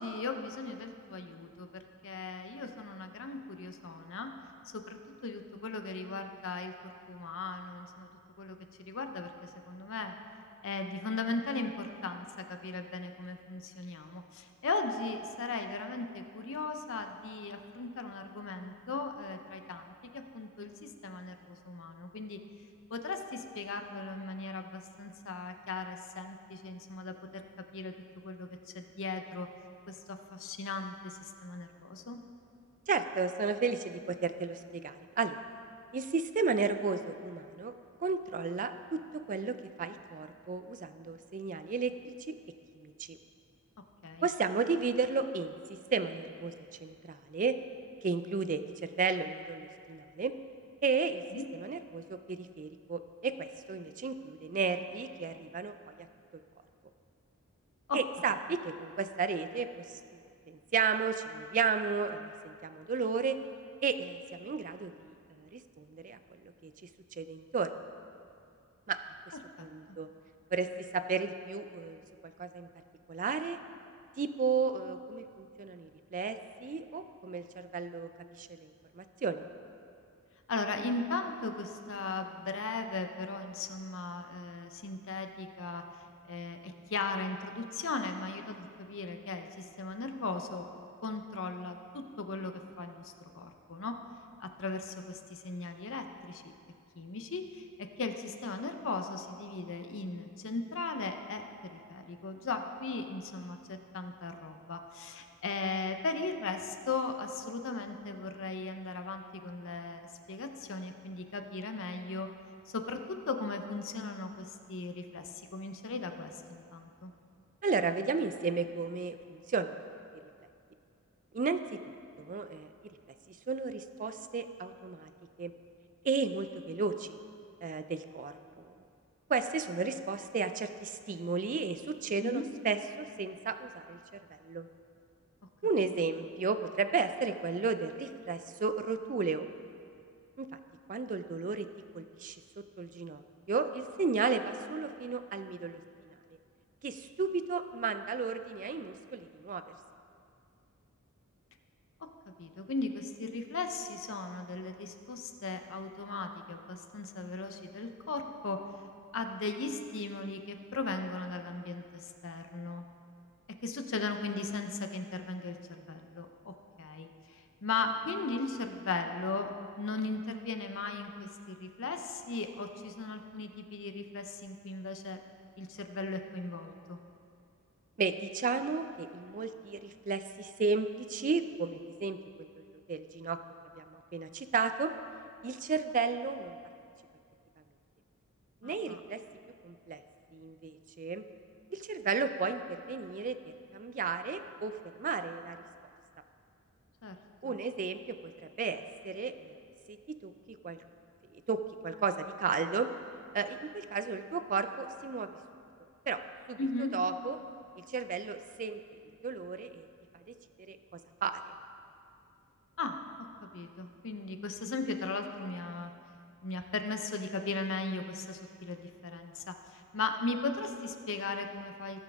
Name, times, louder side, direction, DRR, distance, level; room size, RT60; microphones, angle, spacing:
voice 1, 0.0-4.3 4.7-8.1 8.4-8.6 8.9-10.1 10.6-22.4 22.9-27.4 27.7-27.9 28.2-28.5 28.7-29.5 29.9-32.2 44.0-44.3 51.3-51.5 57.9-58.0 69.6-69.7 80.5-85.8 86.3-90.7 91.0-94.0 94.4-96.4 97.0-112.3 112.7-113.0 113.3-117.1 132.2-132.5 152.4-158.6 159.1-162.8 163.6-169.5 169.8-175.2 175.6-177.0 188.6-189.0 197.0-197.2 197.4-197.6 206.6-206.9 212.8-213.0 213.4-215.9 216.4-222.0, left 3 dB, 60° left, 7 dB, 0.7 m, -37 dB
voice 2, 32.9-35.4 35.9-37.7 38.0-38.7 39.1-42.3 42.8-43.2 44.2-45.5 45.9-46.5 46.8-47.6 48.0-48.6 49.0-50.3 50.8-51.2 51.5-56.1 57.9-59.8 60.5-63.4 63.8-65.1 65.4-66.7 67.2-67.7 68.9-69.0 69.6-70.1 70.5-70.7 70.9-72.0 72.4-72.7 73.1-73.6 74.2-78.1 78.4-78.7 78.9-79.5 117.6-119.8 121.3-121.6 122.2-122.7 123.5-125.1 125.4-125.5 126.0-127.2 127.6-128.6 129.3-134.0 134.3-134.7 135.6-139.5 140.4-140.5 140.9-141.7 141.9-142.4 142.8-143.2 143.5-145.8 146.8-149.6 178.0-182.5 182.9-183.4 183.8-184.9 185.4-186.6 188.6-189.2 189.6-190.0 190.3-191.2 191.7-195.6 197.4-198.3 198.6-199.5 199.9-200.3 200.6-200.8 201.3-201.6 201.8-202.9 203.3-205.3 206.1-206.2 206.5-206.6 206.9-207.4 207.9-208.8 209.2-209.9 210.7-210.8 211.2-211.4, right 5 dB, 35° right, 10 dB, 0.4 m, -33 dB
17.0 x 7.1 x 3.6 m, 2.4 s
head